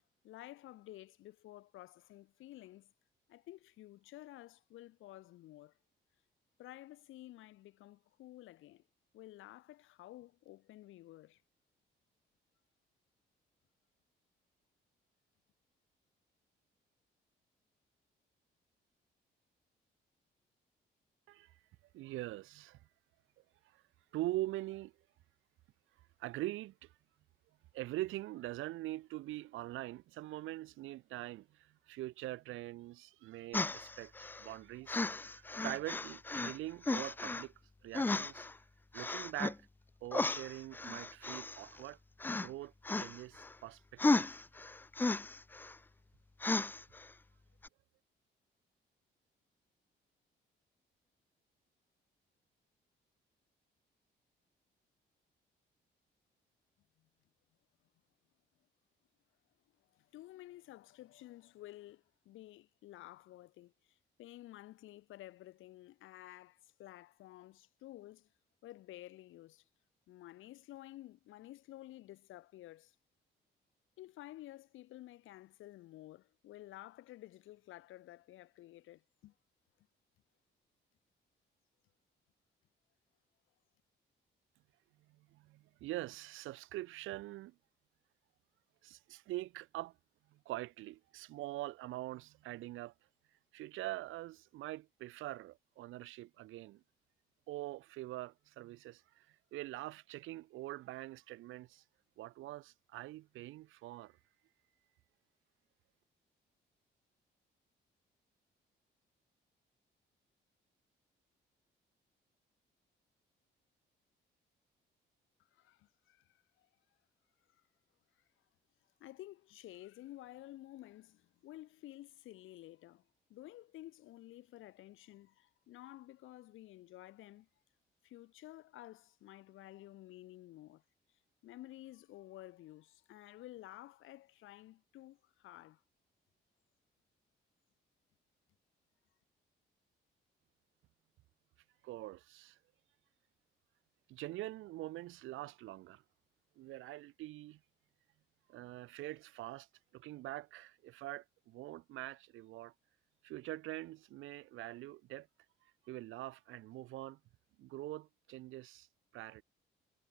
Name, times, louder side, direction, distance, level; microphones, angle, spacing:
voice 1, 0.2-2.9 3.3-5.7 6.6-8.8 9.1-11.4 59.9-68.3 68.6-69.6 70.1-73.0 74.0-79.3 115.5-116.7 119.0-123.0 123.3-127.5 128.0-130.8 131.4-135.8, left 15 dB, 90° left, 6.0 m, -53 dB
voice 2, 21.9-22.8 23.7-23.8 24.1-24.9 26.2-26.9 27.7-37.5 37.8-38.5 38.9-39.6 40.0-42.0 42.3-44.4 85.1-87.5 88.8-89.9 90.3-92.9 93.5-96.8 97.5-99.3 99.5-101.8 102.2-104.2 141.8-142.6 144.1-146.0 146.6-147.6 148.5-149.7 149.9-152.7 153.2-155.3 155.9-157.2 157.6-158.9 159.1-159.4, right 17 dB, 85° right, 0.7 m, -44 dB
sound 1, 33.5-34.5 34.9-36.6 36.8-37.4 37.9-38.5 38.9-39.6 40.1-41.9 42.2-42.5 42.8-43.5 44.0-45.7 46.4-47.0 47.6-47.7, left 2 dB, 10° left, 0.3 m, -35 dB
cardioid pair, 90°, 20 cm